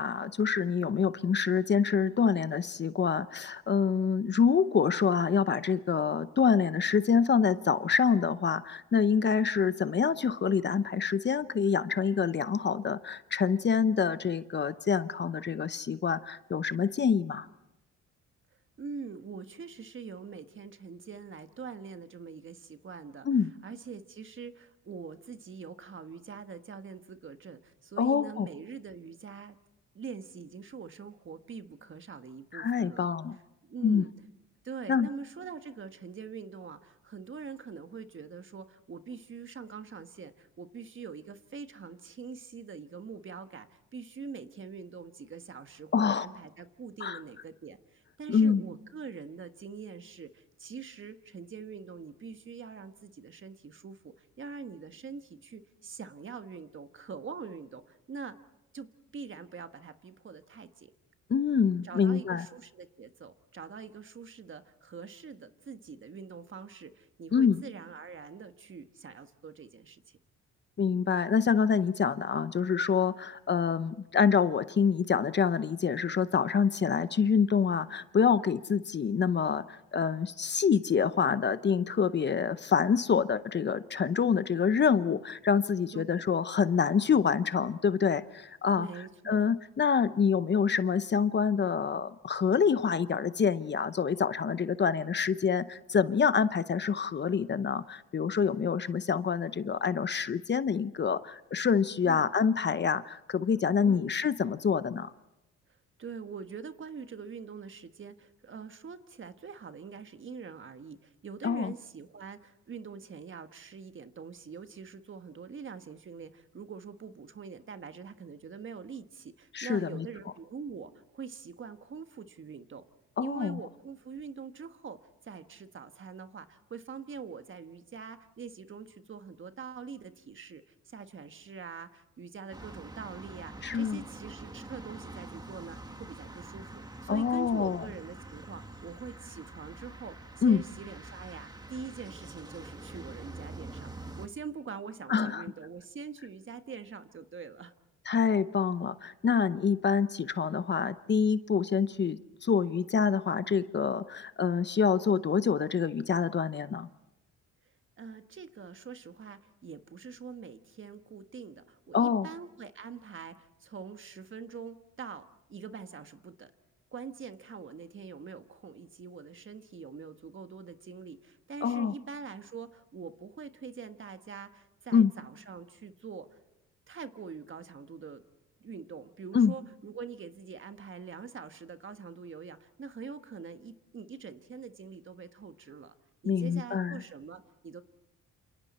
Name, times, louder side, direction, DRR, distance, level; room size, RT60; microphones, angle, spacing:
voice 1, 0.0-17.5 23.2-23.5 28.0-28.5 32.5-33.4 33.8-34.0 34.9-35.1 45.9-46.3 47.0-47.2 48.3-48.6 61.3-62.5 67.3-67.6 70.8-88.9 89.3-105.1 111.4-111.7 119.5-120.1 123.2-123.6 133.6-134.0 137.1-137.8 140.4-140.6 145.1-145.4 148.1-156.9 161.9-162.3 171.6-171.9 174.9-175.1 179.3-179.5 186.3-187.0, left 6 dB, 35° left, 14 dB, 0.8 m, -26 dB
voice 2, 18.8-29.6 29.9-33.1 33.6-34.1 34.6-58.4 58.7-60.9 61.8-70.2 85.9-86.2 88.7-89.4 102.0-102.3 103.8-104.1 106.0-122.8 123.2-125.0 125.2-147.7 158.0-165.2 165.5-166.5 166.9-176.4 176.9-178.2 178.6-185.9 186.2-187.8, right 6 dB, 40° right, 9 dB, 1.4 m, -44 dB
sound 1, 132.5-144.3, right 2 dB, 15° right, 1.5 m, -46 dB
28.0 x 27.5 x 4.3 m, 0.86 s
cardioid pair, 90°, 30 cm